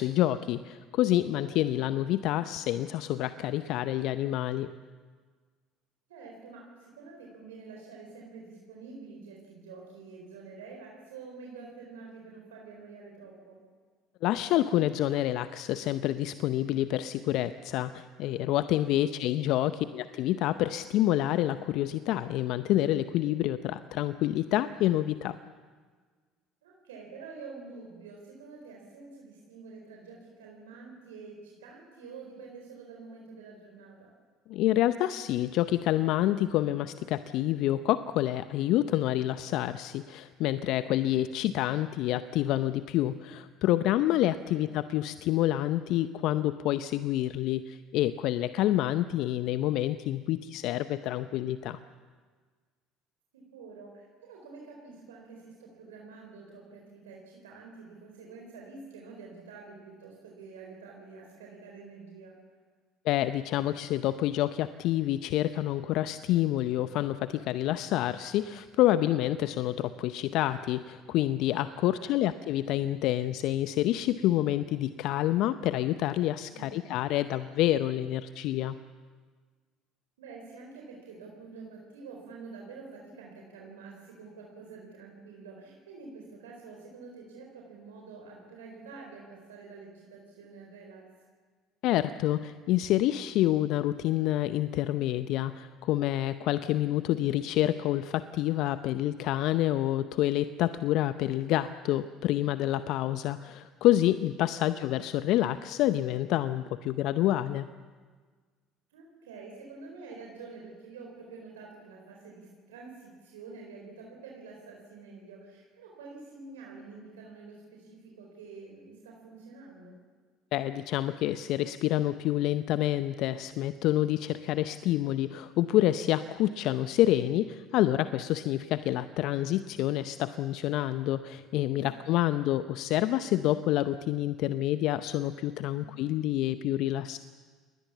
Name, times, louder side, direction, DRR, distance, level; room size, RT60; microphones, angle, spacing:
voice 1, 0.0-4.7 14.2-25.4 34.5-51.8 63.0-78.8 91.8-107.7 120.5-137.2, left 14 dB, 60° left, 13 dB, 0.7 m, -28 dB
voice 2, 1.4-1.9 6.1-13.6 19.1-19.4 26.6-34.1 44.5-44.6 53.3-62.3 71.9-72.3 76.5-76.9 80.2-91.0 97.0-97.3 104.6-104.9 108.9-120.0 131.7-132.4 135.8-136.2, right 4 dB, 80° right, -1 dB, 4.3 m, -48 dB
28.5 x 20.5 x 7.3 m, 1.5 s
hypercardioid pair, 60°, 0 cm